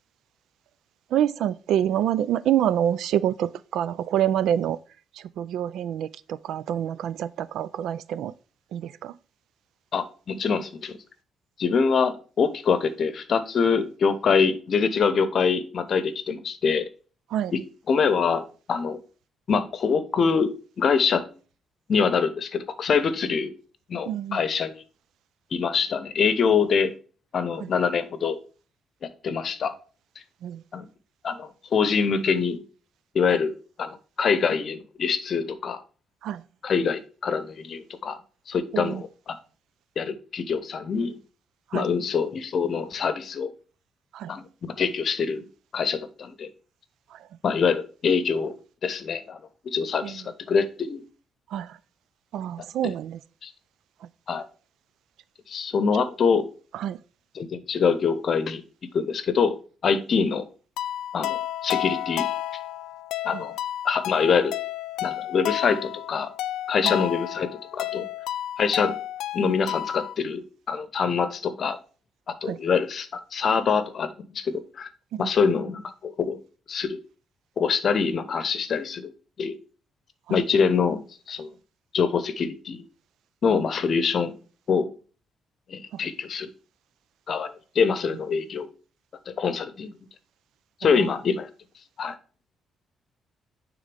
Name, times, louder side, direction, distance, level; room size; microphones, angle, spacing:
voice 1, 1.1-4.8 5.2-8.3 8.7-9.1 17.3-17.5 24.1-24.4 27.6-27.7 30.4-30.6 36.2-36.4 38.7-39.0 41.7-41.9 44.1-44.3 47.1-47.2 50.0-50.2 51.5-51.8 52.3-53.2 56.7-57.0 63.3-63.4 66.8-67.0 72.4-72.6 75.1-75.3 80.3-80.4 90.8-91.1, right 10 dB, 80° right, 0.3 m, -27 dB
voice 2, 9.9-11.0 11.6-16.9 17.5-17.6 17.9-19.0 19.5-20.5 20.8-21.3 21.9-23.5 23.9-24.7 25.5-26.9 27.3-28.4 29.2-29.7 30.7-30.9 31.2-32.6 33.1-33.5 33.8-35.8 36.6-38.2 38.5-39.4 40.0-41.2 41.7-43.5 44.3-44.4 44.8-45.5 45.7-46.5 47.4-48.6 48.8-49.4 49.6-51.0 52.8-52.9 53.4-53.5 54.3-54.5 55.5-56.5 57.3-58.6 58.9-59.6 59.8-60.4 61.1-62.3 63.2-63.5 63.8-64.6 65.0-66.3 66.7-68.1 68.6-69.0 69.3-71.8 72.4-74.9 75.2-76.4 76.7-77.0 77.6-79.1 79.4-79.6 80.3-81.5 81.9-82.8 83.4-84.3 84.7-84.9 85.7-86.5 87.3-88.7 89.3-89.9 90.8-91.5 92.0-92.2, left 5 dB, 55° left, 0.9 m, -24 dB
sound 1, 60.8-70.1, left 13 dB, 85° left, 0.3 m, -31 dB
9.4 x 3.8 x 3.4 m
cardioid pair, 90°, 0 cm